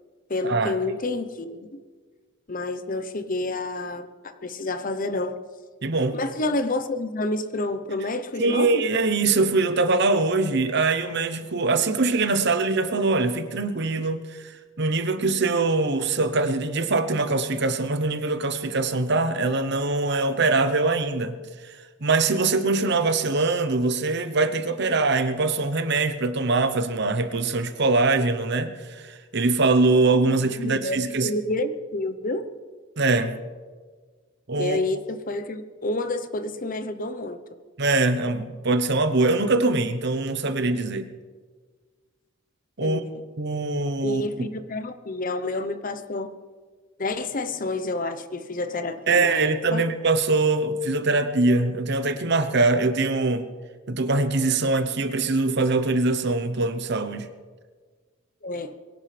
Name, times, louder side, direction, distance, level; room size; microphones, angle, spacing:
voice 1, 0.3-1.7 2.5-4.1 4.4-5.4 6.1-8.8 30.5-32.5 34.6-37.4 42.8-43.2 44.0-46.3 47.0-49.8 58.4-58.7, left 2 dB, 40° left, 0.9 m, -29 dB
voice 2, 5.8-6.2 8.4-14.4 14.8-21.4 22.0-31.3 33.0-33.4 34.5-34.8 37.8-41.1 42.8-43.0 43.4-44.2 49.1-53.5 53.9-57.2, right 3 dB, 55° right, 1.0 m, -23 dB
23.0 x 17.0 x 3.4 m
head